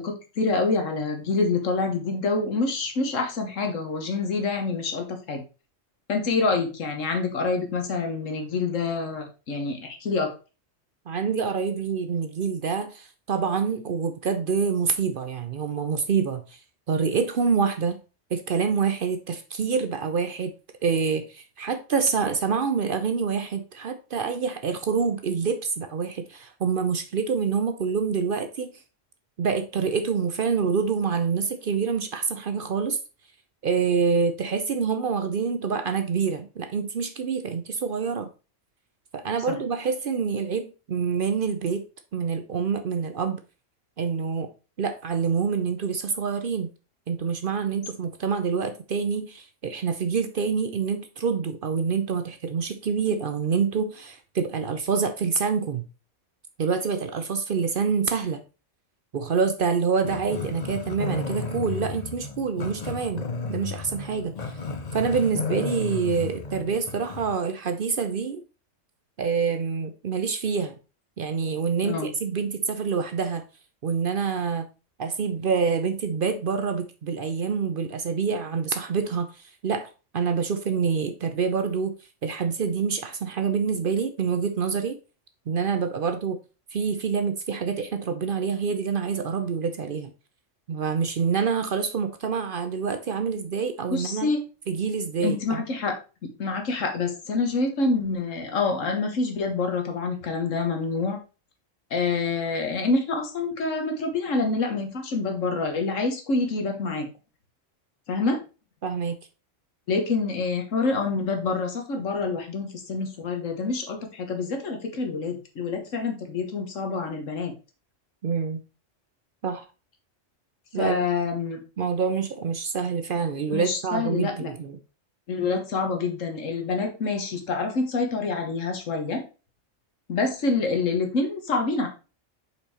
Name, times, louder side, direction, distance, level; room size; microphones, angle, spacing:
voice 1, 0.0-5.4 6.1-10.3 39.5-39.6 71.8-72.1 93.9-94.4 95.2-95.9 96.2-101.2 101.9-107.1 108.1-108.4 109.9-117.5 120.8-121.6 123.5-124.5 125.3-129.2 130.1-131.9, left 3 dB, 80° left, 1.6 m, -27 dB
voice 2, 11.1-16.6 16.9-18.0 18.3-20.5 20.8-28.7 29.4-33.0 33.6-38.3 39.1-41.8 42.1-43.4 44.0-44.5 44.8-46.7 47.1-55.8 56.6-58.4 59.1-64.3 64.9-68.4 69.2-70.8 71.2-73.4 73.8-74.7 75.0-81.9 82.2-85.0 85.5-86.4 86.7-90.1 90.7-94.3 94.7-95.6 108.8-109.2 118.2-118.6 119.4-119.6 120.7-121.0 121.8-124.8 125.4-125.6, right 5 dB, 55° right, 0.7 m, -26 dB
Growling, 60.0-67.4, left 4 dB, 40° left, 0.8 m, -33 dB
5.3 x 4.5 x 4.2 m
omnidirectional pair, 1.3 m